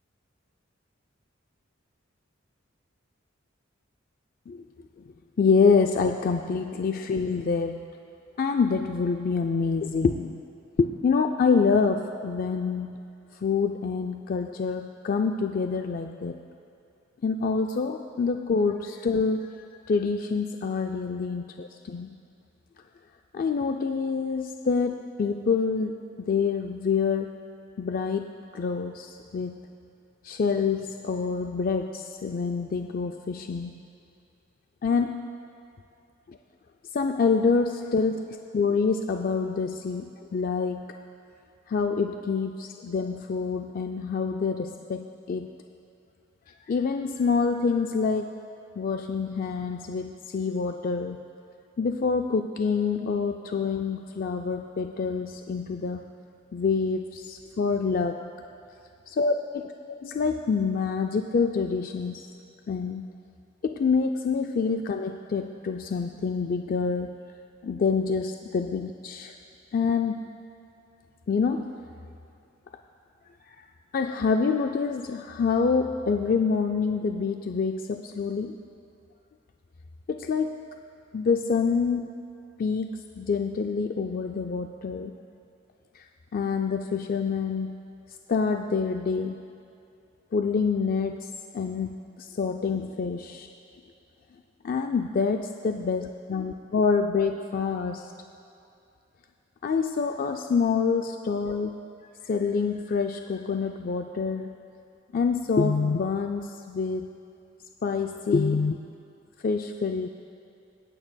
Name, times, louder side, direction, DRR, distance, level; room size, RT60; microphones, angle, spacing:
voice 1, 5.4-7.8 8.4-10.4 10.8-13.0 13.4-16.4 17.2-19.5 19.9-22.1 23.3-27.4 27.8-29.6 30.2-33.7 34.8-35.2 36.3-36.4 36.9-38.3 38.5-40.9 41.7-45.5 46.7-48.3 48.8-51.2 51.8-56.1 56.5-58.2 59.2-62.3 62.7-63.1 63.6-67.2 67.6-69.3 69.7-70.2 71.3-71.7 73.6-73.7 73.9-78.6 80.1-80.6 81.1-82.1 82.6-85.1 86.0-86.1 86.3-87.7 88.3-89.4 90.3-91.3 91.5-93.5 94.6-98.1 99.6-101.8 102.2-104.5 105.1-107.1 107.8-108.8 109.4-110.1, left 5 dB, 45° left, 5 dB, 0.3 m, -26 dB
24.0 x 8.8 x 2.2 m, 2.6 s
head